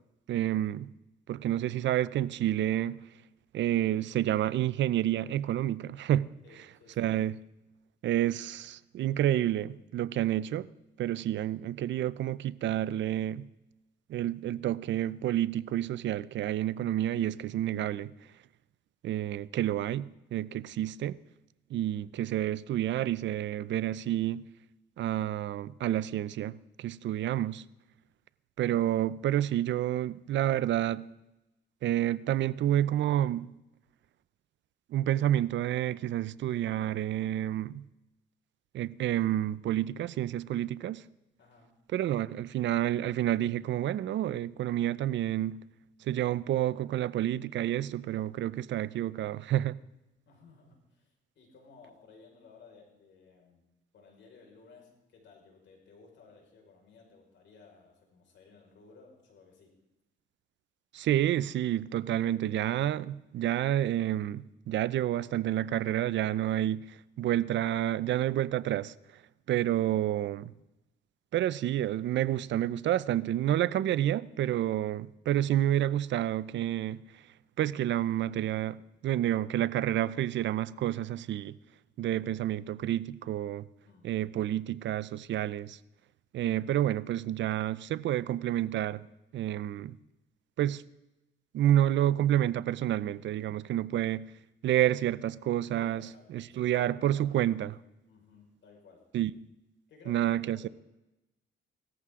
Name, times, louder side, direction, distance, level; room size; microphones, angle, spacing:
voice 1, 0.3-0.9 1.3-3.0 3.5-6.3 7.0-7.3 8.0-10.7 11.0-13.5 14.1-18.1 19.0-21.2 21.7-24.4 25.0-27.6 28.6-31.1 31.8-33.5 34.9-37.8 38.7-41.0 41.9-45.6 46.0-49.8 60.9-68.9 69.5-70.5 71.3-77.0 77.6-81.6 82.0-83.6 84.0-85.8 86.3-89.1 89.3-90.0 90.6-90.8 91.5-94.3 94.6-97.8 99.1-99.3 100.1-100.7, right 12 dB, 70° right, 0.5 m, -29 dB
voice 2, 6.4-7.0 41.4-41.8 50.3-53.6 53.9-59.8 83.9-84.1 95.7-97.6 98.1-99.0 99.9-100.7, left 4 dB, 65° left, 5.2 m, -57 dB
18.5 x 14.0 x 3.7 m
cardioid pair, 90°, 20 cm